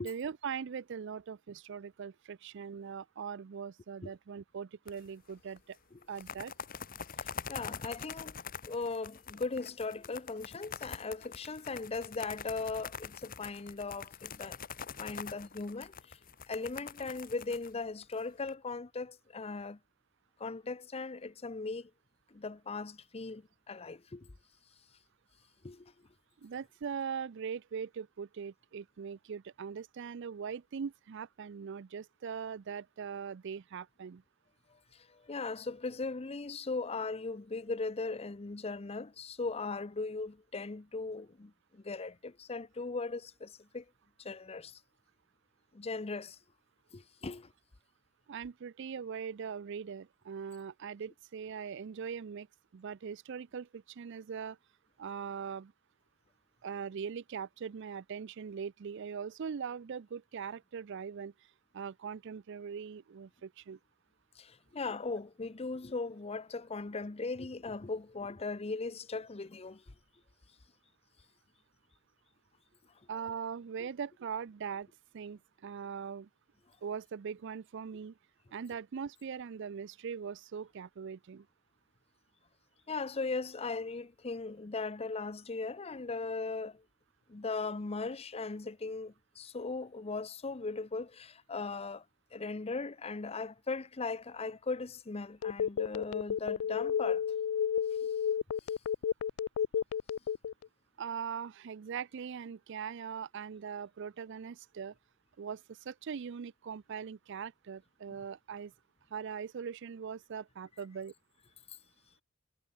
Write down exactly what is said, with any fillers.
Do you find with a lot of historical friction, uh, or was uh, that one particularly good at at that? Yeah, I think uh, good historical functions, uh, fictions, and does that. Uh, it's a find of find the human element and within the historical context, uh, context, and it's a make the past feel alive. That's a great way to put it. It make you to understand why things happen, not just uh, that uh, they happen. Yeah, so presumably, so are you big rather in journals? So are do you tend to narratives and toward specific genres? Genres. I'm pretty a wide uh, reader. Uh, I did say I enjoy a mix, but historical fiction is a uh, uh, really captured my attention lately. I also loved a good character-driven uh, contemporary uh, fiction. Yeah. Oh, me too. So, what's a contemporary uh, book? What uh, really stuck with you? Uh, where the crowd dad sings uh, was the big one for me, and the atmosphere and the mystery was so captivating. Yeah. So yes, I read thing that uh, last year, and uh, the marsh and setting so was so beautiful, uh, rendered, and I felt like I could smell and uh, the damp earth. Uh, exactly, and Kaya and the protagonist uh, was such a unique, compelling character. Uh, is- her isolation was uh, palpable.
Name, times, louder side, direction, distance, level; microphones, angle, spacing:
voice 1, 0.0-5.8 6.1-6.5 26.4-34.2 48.3-52.5 52.7-54.6 55.0-55.7 56.6-61.3 61.7-63.8 73.1-74.9 75.1-76.3 76.8-78.1 78.5-81.5 101.0-104.9 105.4-108.7 109.1-111.1, right 6 dB, 60° right, 0.4 m, -41 dB
sound 1, 4.9-5.3 5.6-5.7 6.0-18.5, left 6 dB, 45° left, 1.2 m, -45 dB
voice 2, 7.2-8.4 8.6-14.6 15.0-16.2 16.5-19.8 20.4-21.9 22.3-24.3 25.6-25.9 35.1-43.8 44.2-44.8 45.7-46.4 46.9-47.5 64.4-69.8 73.8-73.9 82.9-86.8 87.3-92.0 92.3-97.2 98.0-98.1, left 3 dB, 30° left, 0.7 m, -38 dB
Telephone, 95.4-100.6, left 8 dB, 90° left, 0.3 m, -31 dB
head